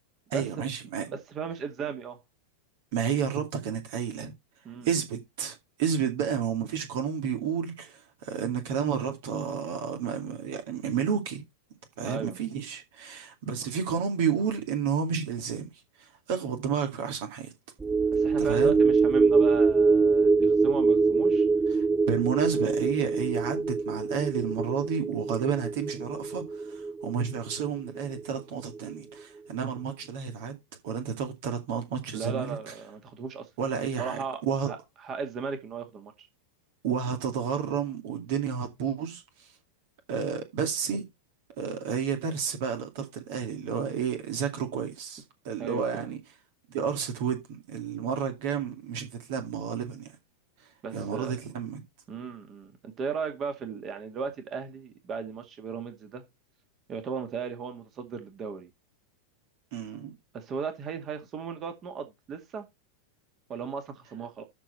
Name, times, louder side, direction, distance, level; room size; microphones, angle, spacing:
voice 1, 0.3-1.1 2.9-4.3 4.8-11.4 12.0-15.7 16.0-17.5 18.4-18.8 22.1-30.6 30.8-32.7 33.6-34.7 36.8-39.5 40.1-41.1 41.6-46.2 46.7-50.1 50.9-51.8 59.7-60.2, right 7 dB, 50° right, 2.3 m, -31 dB
voice 2, 1.1-2.2 4.6-4.9 12.0-12.4 18.1-21.5 32.1-33.5 34.0-34.4 34.7-36.3 45.6-46.1 50.8-51.3 52.1-56.2 56.9-58.7 60.3-62.7 63.5-64.4, right 6 dB, 30° right, 2.3 m, -36 dB
sound 1, 17.8-28.4 28.7-28.9, right 4 dB, 10° right, 0.4 m, -24 dB
13.0 x 4.6 x 4.3 m
figure-of-eight pair, 90°, 0 cm